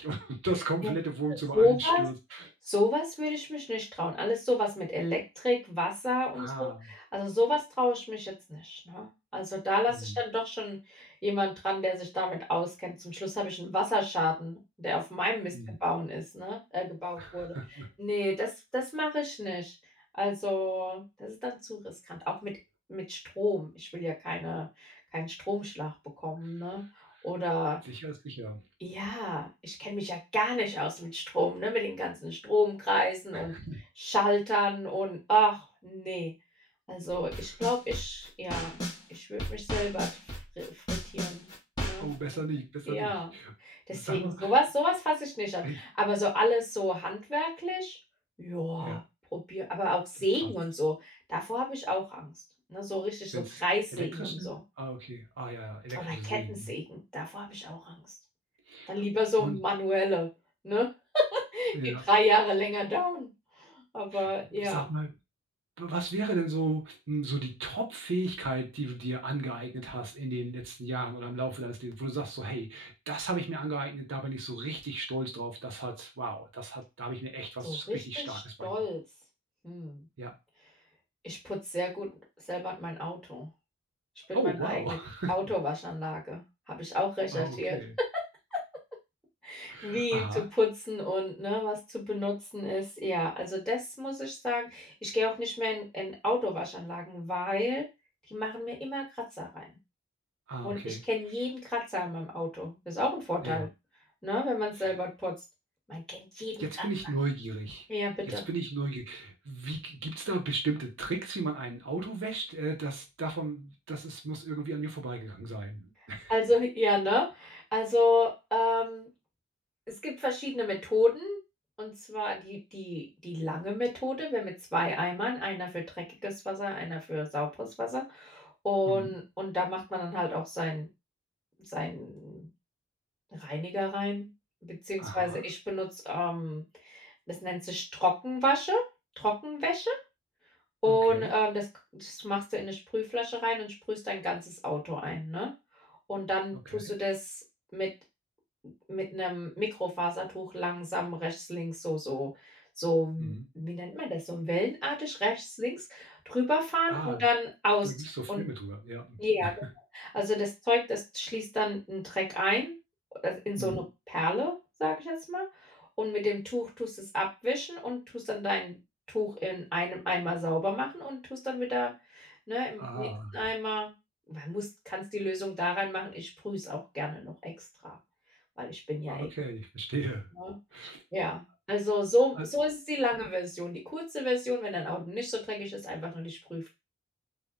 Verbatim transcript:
Das komplette Wohnzimmer So was einstürzt. so was würde ich mich nicht trauen. Alles so was mit Elektrik, Wasser und so. Ah. Also, so was traue ich mich jetzt nicht, ne? Also, da lasse ich Mhm. dann doch schon jemand dran, der sich damit auskennt. Zum Schluss habe ich 'n Wasserschaden, der auf meinem Mist Mhm. gebaut ist, ne äh, gebaut wurde. Ne, das das mache ich nicht. Also, das ist dann zu riskant, auch mit mit Strom. Ich will ja keine keinen Stromschlag bekommen, ne? Oder Sicher ist sicher. ja, ich kenne mich ja gar nicht aus mit Strom, ne, mit den ganzen Stromkreisen und Schaltern und ach ne. Also, ich glaube, ich ja, ich würde mich selber fri frittieren, ne? Oh, besser nicht, besser nicht. Ja, Sag deswegen mal so was so was fasse ich nicht an. Aber so alles so handwerklich, ja, Ja. probier aber auch Das Sägen und passt. so, davor habe ich auch Angst, ne, so richtig so Wenn's Kreissägen elektrisch und sind? so. Ah, okay. Ah, ja, ja, Oder elektrische Sägen. Kettensägen, davor habe ich auch Angst. Dann lieber so Und manuelle, ne, die Ja. drei Jahre länger dauern. Aber Sag ja. mal, w was wäre denn so hm, so die Top-Fähigkeit, die du dir angeeignet hast in den letzten Jahren oder im Laufe deines Lebens, wo du sagst so: „Hey, das habe ich mir angeeignet, da bin ich so richtig stolz drauf. Das hat wow, das hat da habe ich mir echt So was richtig richtig Starkes beigebracht.“ stolz. Hm. Ja. Ich putze sehr gut selber mein Auto. Ich bin Oh, meine wow. eigene Autowaschanlage. Habe ich auch Ah, recherchiert. okay. Wie zu Aha. putzen und, ne, was zu benutzen ist. Ja, also, das muss ich sagen. Ich gehe auch nicht mehr in in Autowaschanlagen, weil die machen mir immer Kratzer rein. Ah, Und ich okay. kenne jeden Kratzer an meinem Auto. Ist auch 'n Ja. Vorteil, ne, wenn man's selber putzt. Man kennt jeden Jetzt bin ich Kratzer. neugierig. Ja, Jetzt bitte. bin ich neugierig. Wie g gibt's da bestimmte Tricks, wie man ein Auto wäscht? Äh, das davon das ist muss irgendwie an mir vorbeigegangen sein. Also, ja, ne? Also, ähm, es gibt verschiedene Methoden, und zwar die die die lange Methode wäre mit zwei Eimern, einer für dreckiges Wasser, einer für sauberes Wasser. Mhm. Und und da macht man dann halt auch seinen seinen Reiniger rein, beziehungsweise Aha. ich benutze, ähm das nennt sich Trockenwasche Trockenwäsche. Und, Okay. ähm, das k das machst du in 'ne Sprühflasche rein und sprühst dein ganzes Auto ein, ne? Und dann tust du Okay. das mit mit 'nem Mikrofasertuch langsam rechts, links so so so Mhm. wie nennt man das, so wellenartig rechts, links drüber fahren Ah, und dann da aus gibt's so und Filme drüber, ja. ja, genau. Also, das Zeug, das schließt dann 'n Dreck ein, äh, in so 'ne Mhm. Perle, sage ich jetzt mal. Und mit dem Tuch tust du's abwischen und tust dann dein Tuch in einem Eimer sauber machen und tust dann wieder, ne, im nächsten Ah. Eimer man muss kannst die Lösung da reinmachen. Ich sprühe es auch gerne noch extra, weil ich bin ja Ah, egoistisch, okay, ich verstehe. ne? Ja, also, so Al so ist die lange Version. Die kurze Version, wenn dein Auto nicht so dreckig ist, einfach nur die Sprühf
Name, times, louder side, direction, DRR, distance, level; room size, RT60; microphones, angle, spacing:
voice 1, 0.0-2.5 6.4-6.8 9.9-10.2 15.5-15.7 17.2-17.9 27.8-28.6 33.3-33.8 37.4-37.5 42.0-43.5 43.9-44.5 45.6-45.8 48.8-49.0 50.4-50.5 53.3-53.6 53.9-56.6 58.7-59.0 59.4-59.6 61.7-62.0 64.1-64.3 64.6-65.1 65.8-78.7 80.2-80.3 84.3-85.4 87.3-87.9 89.7-90.5 100.5-101.0 103.4-103.6 104.8-104.9 106.6-107.9 108.3-116.3 128.9-129.1 135.0-135.4 140.9-141.3 146.7-146.8 153.2-153.4 156.9-157.2 157.8-159.5 163.6-163.8 172.8-173.4 179.1-180.3 180.7-181.0 182.4-182.5, right 2 dB, 75° right, 3 dB, 0.6 m, -35 dB
voice 2, 1.5-2.1 2.7-17.5 18.0-19.7 20.2-21.8 22.1-22.5 22.9-25.9 26.2-26.8 27.2-27.8 28.8-33.5 34.0-36.3 36.9-38.8 39.1-40.1 40.6-41.5 41.8-42.1 42.9-43.3 43.6-48.0 48.4-49.0 49.3-52.3 52.7-54.6 56.0-58.0 58.9-60.3 60.6-60.9 61.1-63.3 63.6-64.9 77.6-79.0 79.6-80.0 81.2-82.1 82.5-83.5 84.3-85.0 85.3-87.8 88.5-88.6 89.4-97.8 98.3-99.0 99.4-99.6 100.6-103.7 104.2-105.3 105.9-106.5 107.9-108.4 116.3-119.1 120.0-121.4 121.8-125.8 126.2-130.9 131.7-132.5 133.4-134.3 134.6-136.6 136.9-137.1 137.4-138.8 139.2-140.0 140.8-141.6 141.9-145.5 146.1-147.2 147.7-147.9 148.9-152.3 152.8-157.9 158.3-158.4 159.2-159.5 159.9-162.7 163.2-164.5 164.8-168.8 169.1-173.1 173.3-173.9 174.3-177.5 177.8-178.0 178.6-179.3 180.4-180.5 181.1-181.4 181.7-186.7, left 1 dB, 5° left, -5 dB, 1.0 m, -31 dB
sound 1, 37.1-39.0 39.4-42.1, equal, 20° left, 0.7 m, -34 dB
2.0 x 2.0 x 3.6 m, 0.23 s
head